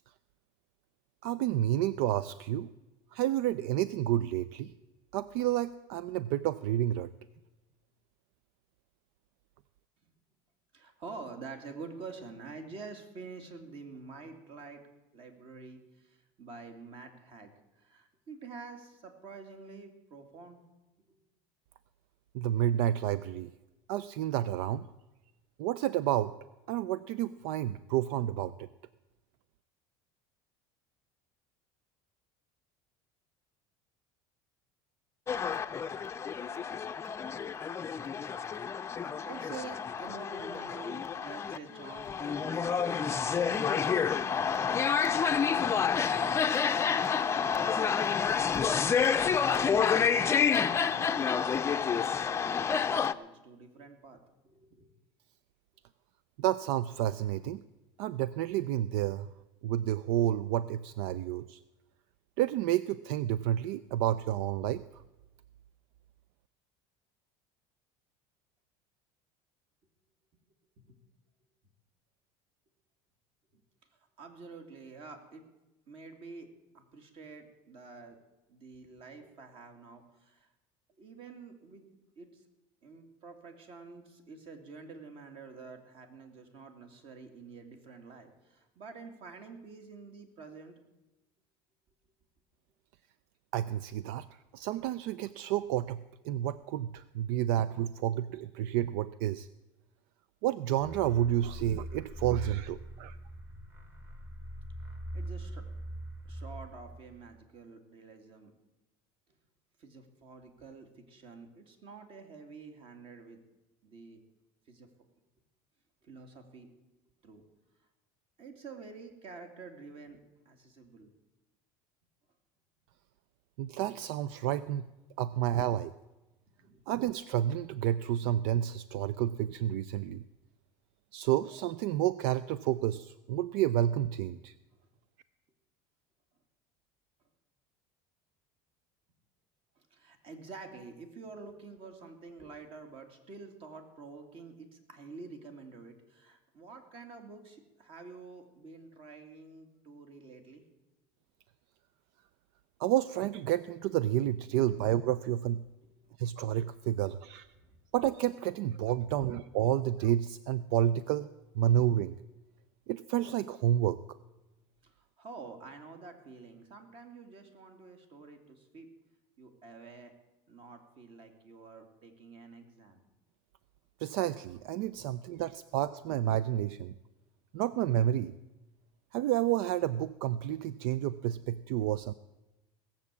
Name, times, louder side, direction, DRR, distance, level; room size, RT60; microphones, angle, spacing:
voice 1, 1.2-2.7 3.1-4.7 5.1-7.1 22.3-23.5 23.9-24.9 25.6-26.3 26.7-28.7 56.4-57.6 58.0-59.3 59.6-61.6 62.4-64.8 93.5-94.3 94.5-99.5 100.4-103.2 123.6-124.8 125.2-125.9 126.9-130.2 131.1-134.5 152.8-155.6 156.2-157.5 157.9-161.3 161.6-162.1 162.9-164.0 174.0-176.9 177.5-178.3 179.1-182.1, right 12 dB, 80° right, 17 dB, 0.4 m, -30 dB
voice 2, 10.7-14.9 15.1-20.6 38.6-38.9 39.2-44.7 45.4-46.7 47.2-48.3 48.8-48.9 49.2-54.9 70.8-71.0 73.5-73.6 74.2-75.5 75.9-76.5 76.7-78.2 78.5-80.5 81.0-81.9 82.2-82.4 82.8-90.8 105.1-105.7 106.2-108.5 109.8-113.4 113.8-114.2 114.7-114.9 116.0-116.7 117.2-117.4 118.4-121.1 126.5-126.8 139.8-150.6 154.5-154.7 155.9-156.0 157.6-157.8 159.0-159.1 164.8-168.9 169.4-170.1 170.5-173.0 174.9-175.0, right 4 dB, 50° right, 6 dB, 2.4 m, -48 dB
sound 1, 35.3-53.1, left 7 dB, 20° left, 0.5 m, -29 dB
sound 2, 100.8-107.3, right 1 dB, 15° right, 1.2 m, -42 dB
17.5 x 7.3 x 8.2 m, 1.0 s
supercardioid pair, 125°, 12 cm